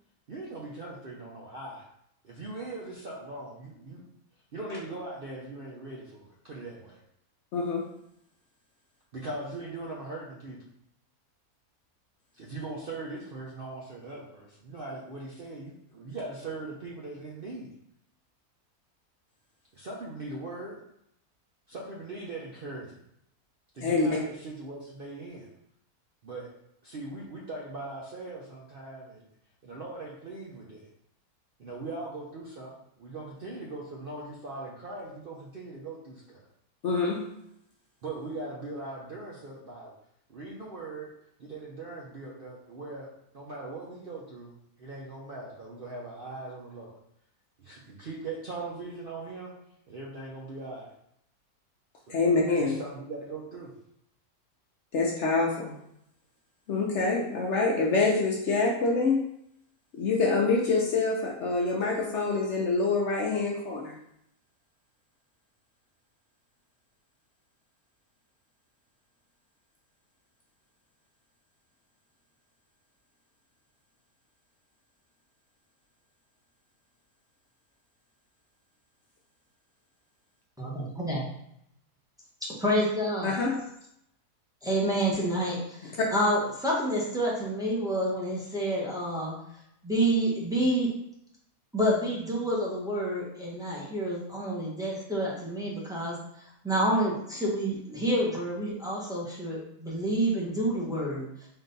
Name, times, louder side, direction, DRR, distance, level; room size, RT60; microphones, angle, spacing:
voice 1, 0.3-1.9 2.2-4.0 4.5-7.0 9.1-10.6 12.4-17.7 19.7-20.8 21.7-23.0 23.7-25.5 26.2-26.5 26.8-29.3 29.6-30.9 31.6-36.4 38.0-39.9 40.3-41.1 41.4-43.1 43.3-47.0 47.6-49.5 49.9-50.9 52.1-52.2 52.6-53.7, right 2 dB, 55° right, -4 dB, 0.7 m, -40 dB
voice 2, 7.5-7.9 23.8-24.1 36.8-37.2 52.1-52.8 54.9-55.7 56.7-59.2 59.9-63.9 83.2-83.6, left 3 dB, 60° left, -1 dB, 0.8 m, -26 dB
voice 3, 80.6-81.2 82.6-83.3 84.6-89.3 89.8-90.9 91.7-96.2 96.6-101.2, right 1 dB, 5° right, -5 dB, 0.7 m, -28 dB
3.8 x 2.6 x 3.9 m, 0.75 s
omnidirectional pair, 1.6 m